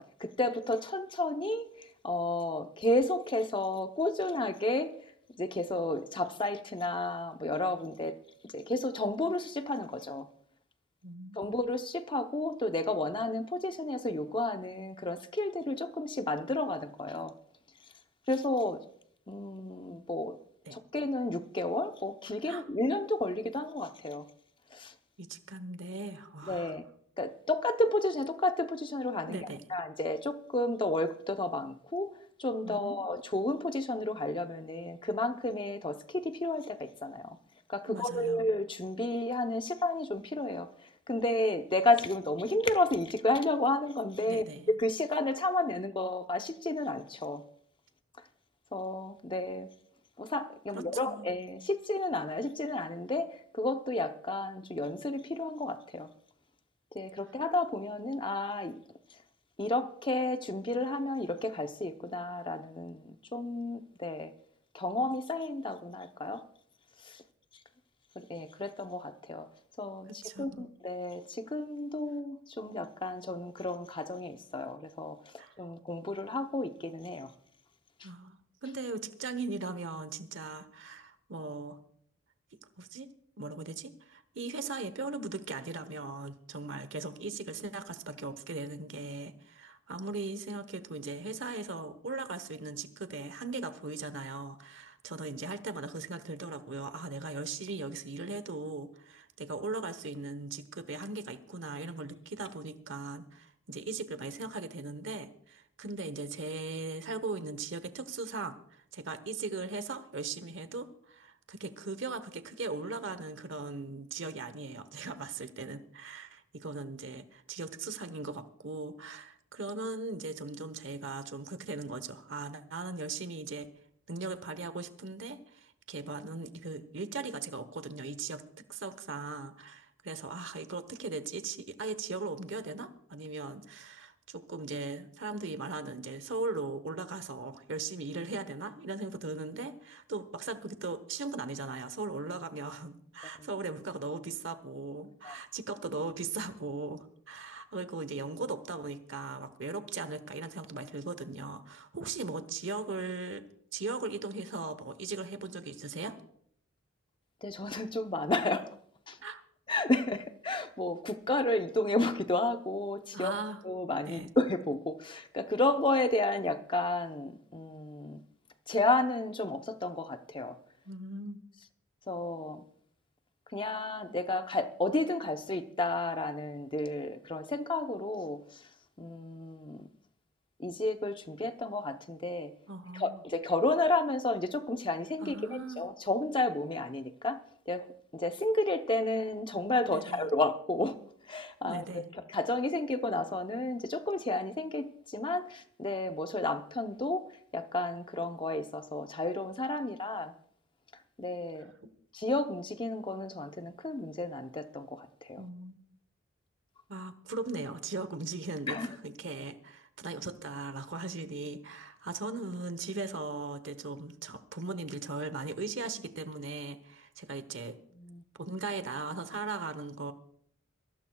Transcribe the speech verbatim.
그때부터 천천히 어, 계속해서 꾸준하게 이제 계속 잡사이트나 뭐 여러 군데 이제 계속 정보를 수집하는 거죠. 음. 정보를 수집하고 또 내가 원하는 포지션에서 요구하는 그런 스킬들을 조금씩 만들어가는 거예요. 그래서 음, 뭐 네. 적게는 육 개월, 뭐 길게는 일 년도 걸리기도 한 것 같아요. 이직한데 와. 네. 그러니까 똑같은 포지션에 똑같은 포지션으로 가는 게 네네. 아니라 이제 조금 더 월급도 더 많고 좀 더 음, 좋은 포지션으로 가려면은 그만큼의 더 스킬이 필요할 때가 있잖아요. 그러니까 맞아요. 그거를 준비하는 시간이 좀 필요해요. 근데 내가 지금 너무 힘들어서 이직을 하려고 하는 건데 네네. 그 시간을 참아내는 거가 쉽지는 않죠. 그래서 네. 뭐 사, 뭐 여러, 그렇죠. 예, 쉽지는 않아요. 쉽지는 않은데 그것도 약간 좀 연습이 필요한 것 같아요. 이제 그렇게 하다 보면은 아 이- 이렇게 준비를 하면 이렇게 갈 수 있구나라는 좀 네, 경험이 쌓인다고나 할까요? 그- 예, 그랬던 것 같아요. 그래서 그렇죠. 지금 네, 지금도 좀 약간 저는 그런 과정에 있어요. 그래서 좀 공부를 하고 있기는 해요. 아, 근데 직장인이라면 진짜 뭐 이거 뭐지? 뭐라고 해야 되지? 이 회사에 뼈를 묻을 게 아니라면 정말 계속 이직을 생각할 수밖에 없게 되는 게 아무리 생각해도 이제 회사에서 올라갈 수 있는 직급의 한계가 보이잖아요. 저는 이제 할 때마다 그 생각 들더라고요. 아, 내가 열심히 여기서 일을 해도 내가 올라갈 수 있는 직급의 한계가 있구나 이런 걸 느끼다 보니까 이제 이직을 많이 생각하게 되는데 근데 이제 제 살고 있는 지역의 특수상 제가 이직을 해서 열심히 해도 그렇게 급여가 그렇게 크게 올라가는 그런 지역이 아니에요. 제가 봤을 때는. 이거는 이제 지역 특수상인 것 같고, 그러면 이제 점점 제가 좀 그렇게 되는 거죠. 아, 나- 나는 열심히 이제 능력을 발휘하고 싶은데, 이렇게 많은 그 일자리가 제가 없거든요. 이 지역 특성상. 그래서, 아, 이걸 어떻게 되지? 지- 아예 지역을 옮겨야 되나? 아니면 조금 이제 사람들이 말하는 이제 서울로 올라가서 열심히 일을 해야 되나? 이런 생각도 드는데 또 막상 그게 또 쉬운 건 아니잖아요. 서울 올라가면 서울의 물가가 너무 비싸고 집값도 너무 비싸고 그리고 이제 연고도 없다 보니까 막 외롭지 않을까 이런 생각도 많이 들거든요. 혹시 뭐 지역을 지역을 이동해서 뭐 이직을 해본 적이 있으세요? 근데 저는 좀 많아요. 뭐 국가를 이동해 보기도 하고 아, 지역도 많이 네. 이동해 보고 그러니까 그런 거에 대한 약간 음, 제한은 좀 없었던 것 같아요. 음, 그래서 그냥 내가 갈- 어디든 갈 수 있다라는 늘 그런 생각으로 음, 이직을 준비했던 것 같은데 어, 겨- 이제 결혼을 하면서 이제 조금 제한이 생기긴 아, 했죠. 저 혼자의 몸이 아니니까. 이제 이제 싱글일 때는 정말 더 네네. 자유로웠고 아, 이제 네네. 겨- 가정이 생기고 나서는 이제 조금 제한이 생겼지만 네, 뭐 저희 남편도 약간 그런 거에 있어서 자유로운 사람이라 네, 지역 움직이는 거는 저한테는 큰 문제는 안 됐던 것 같아요. 음. 아, 부럽네요. 지역 움직이는데 이렇게 부담이 없었다라고 하시니. 아, 저는 집에서 이제 좀 저- 부모님들 저를 많이 의지하시기 때문에 제가 이제 음, 본가에 나가서 살아가는 거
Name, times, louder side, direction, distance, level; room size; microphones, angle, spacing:
voice 1, 0.0-5.0 5.4-8.2 8.5-10.3 11.4-17.3 18.3-18.8 19.3-20.4 20.7-24.3 24.7-24.9 26.5-26.9 27.2-37.4 37.7-47.4 48.7-49.7 50.2-56.1 56.9-58.8 59.6-64.3 64.7-66.4 67.0-67.2 68.2-69.5 69.8-77.3 78.0-78.1 143.4-143.5 145.2-145.3 157.4-158.7 159.1-159.2 159.7-168.2 168.7-170.6 172.1-172.6 173.5-178.7 179.0-179.9 180.6-182.5 182.9-191.0 191.2-192.0 192.3-197.3 197.5-200.3 201.2-201.7 202.1-205.4 208.7-208.9 218.0-218.2, left 2 dB, 25° left, 0.7 m, -32 dB
voice 2, 11.0-11.6 20.7-20.8 22.5-22.6 25.2-26.7 29.3-29.6 32.6-33.0 37.9-38.4 44.3-44.8 50.7-51.3 70.1-70.7 75.4-75.5 78.0-81.8 82.8-83.1 83.4-108.6 108.9-123.7 124.1-128.4 128.7-153.4 153.7-156.2 159.2-159.4 163.1-163.6 164.1-164.3 170.9-171.4 182.7-183.2 185.2-185.8 189.9-190.2 191.6-192.1 205.4-205.8 206.9-217.8 218.4-220.1, right 3 dB, 70° right, 1.0 m, -39 dB
22.0 x 16.5 x 2.3 m
head